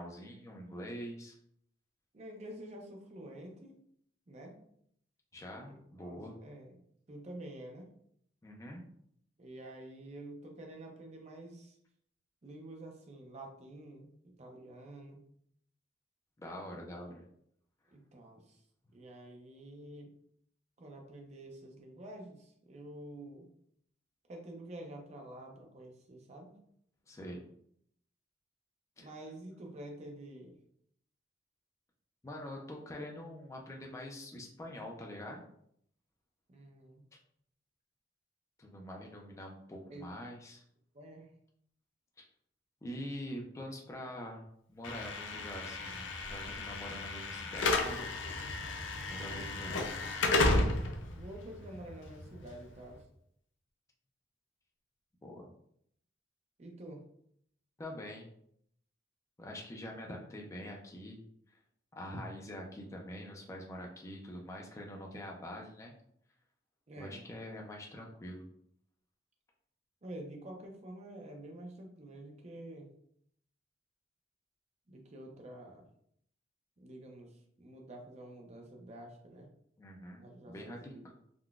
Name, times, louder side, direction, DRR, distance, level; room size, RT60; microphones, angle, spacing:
voice 1, 0.0-1.4 5.3-6.4 8.4-8.8 16.4-17.3 27.1-27.4 29.0-29.1 32.2-35.5 38.6-40.6 42.2-42.3 42.8-44.4 44.7-48.1 49.1-49.8 55.2-55.5 57.8-58.3 59.4-61.2 61.5-61.6 61.9-65.9 67.0-68.4 79.8-81.1, equal, 15° left, 0 dB, 0.4 m, -45 dB
voice 2, 2.1-3.7 4.3-4.6 5.6-6.8 7.1-7.9 9.4-11.8 12.4-15.2 17.9-18.6 18.9-20.1 20.8-23.5 24.3-26.5 29.0-30.6 36.5-37.0 39.9-40.1 40.9-41.3 49.2-49.5 51.1-53.1 56.6-57.0 66.9-67.3 70.0-72.9 74.9-75.8 76.8-79.5 80.2-81.1, right 1 dB, 35° right, 2 dB, 0.5 m, -48 dB
Slam / Alarm, 44.8-52.9, left 2 dB, 90° left, 0.4 m, -33 dB
3.7 x 2.2 x 2.3 m, 0.69 s
head